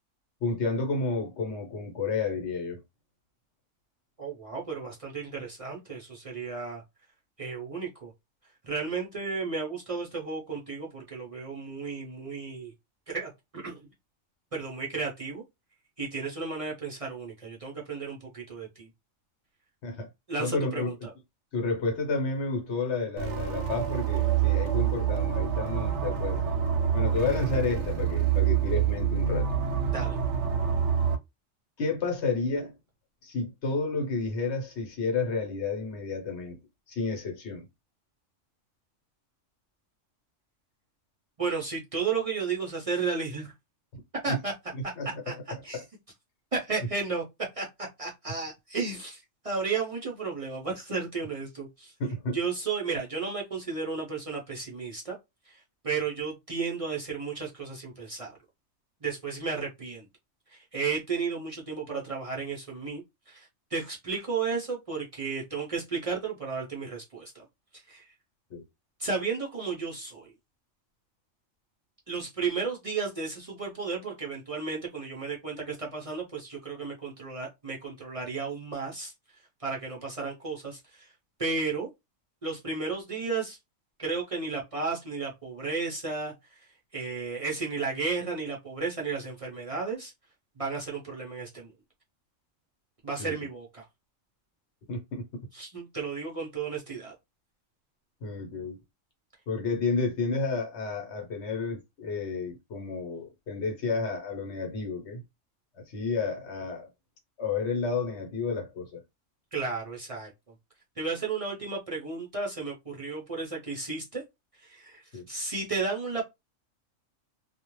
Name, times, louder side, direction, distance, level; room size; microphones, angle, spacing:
voice 1, 0.4-2.8 19.8-20.1 20.4-20.9 21.5-26.5 26.9-29.5 31.8-32.7 33.2-36.6 36.9-37.7 44.3-44.4 44.7-45.4 45.7-45.8 52.0-52.4 68.5-68.6 93.2-93.4 94.9-95.3 98.2-98.8 99.5-105.2 105.9-106.9 107.4-109.0 115.1-115.2, left 3 dB, 60° left, 1.0 m, -31 dB
voice 2, 4.2-6.8 7.4-8.1 8.6-12.7 13.1-13.8 14.5-15.4 16.0-18.9 20.3-21.1 29.9-30.2 41.4-43.5 44.2-44.5 45.3-45.4 45.6-45.8 46.5-47.2 47.5-47.7 48.0-51.9 52.3-55.2 55.5-58.3 59.0-60.1 60.5-67.5 67.7-68.1 69.0-70.3 72.1-79.1 79.6-81.1 81.4-81.9 82.4-83.6 84.0-86.3 86.9-90.1 90.6-91.7 93.0-93.8 95.5-97.1 109.5-110.3 111.0-114.2 114.6-116.2, right 4 dB, 45° right, 0.4 m, -33 dB
sound 1, 23.2-31.2, right 8 dB, 70° right, 0.8 m, -27 dB
2.4 x 2.1 x 3.0 m
omnidirectional pair, 1.4 m